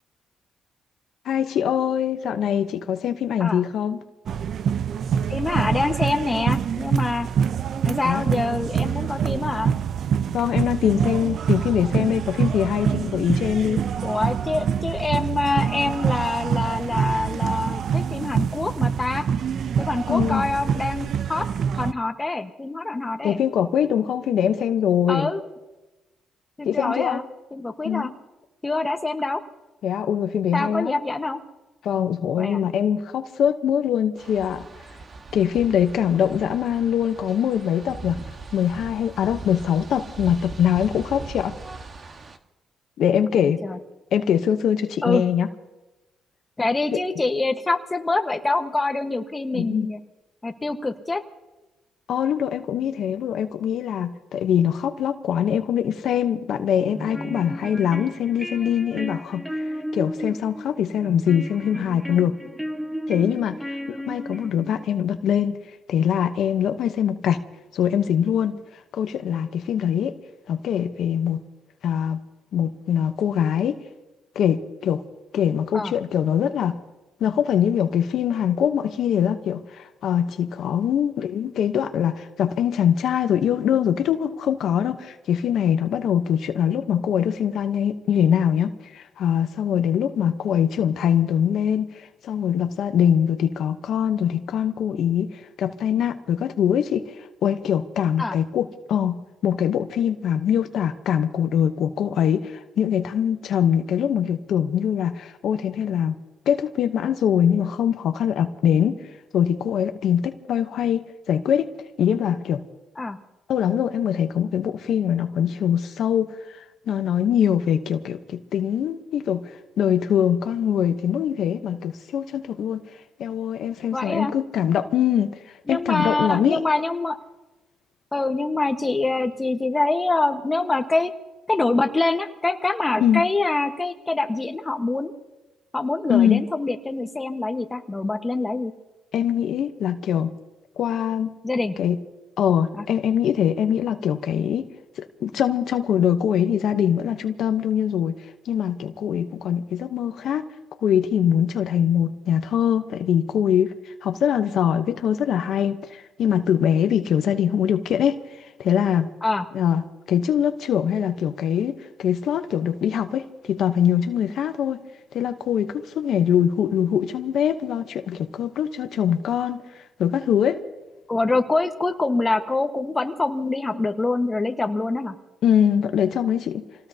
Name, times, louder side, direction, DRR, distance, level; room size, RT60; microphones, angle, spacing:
voice 1, 1.2-4.0 8.0-8.2 10.3-13.8 20.1-20.4 23.2-25.3 26.7-27.2 27.8-28.1 29.8-30.9 31.8-34.6 35.3-38.2 38.5-41.5 43.0-43.6 44.1-45.5 46.9-47.0 49.5-49.9 52.1-62.4 63.1-65.6 65.9-67.4 67.7-68.6 68.9-70.1 70.5-71.4 71.8-72.2 72.5-73.8 74.3-75.0 75.3-76.8 77.2-106.1 106.5-109.0 109.3-111.7 112.0-112.6 113.5-122.8 123.2-125.3 125.7-126.6 133.0-133.2 136.1-136.4 139.1-140.3 140.8-141.3 141.8-142.0 142.4-144.7 145.0-150.4 150.8-159.1 159.5-164.8 165.1-170.6 175.4-176.6, left 9 dB, 70° left, 8 dB, 0.9 m, -23 dB
sound 1, 4.3-21.9, right 7 dB, 60° right, 0.5 m, -25 dB
voice 2, 5.3-7.3 7.8-9.7 14.0-19.3 19.8-21.5 21.8-23.4 25.1-25.4 26.6-27.2 27.5-28.1 28.6-29.4 30.5-31.4 32.3-32.6 43.4-43.8 45.0-45.2 46.6-50.0 50.4-51.2 75.7-75.9 98.2-98.4 113.0-113.2 123.9-124.3 125.7-127.2 128.1-131.1 131.5-135.1 135.7-138.7 141.4-141.7 142.8-142.9 159.2-159.4 171.1-175.1, left 2 dB, 20° left, 6 dB, 1.3 m, -25 dB
sound 2, 34.2-42.4, right 3 dB, 40° right, 1.3 m, -40 dB
sound 3, 56.8-64.9, equal, 5° right, 1.5 m, -34 dB
27.5 x 18.0 x 2.8 m, 1.1 s
cardioid pair, 90°, 0 cm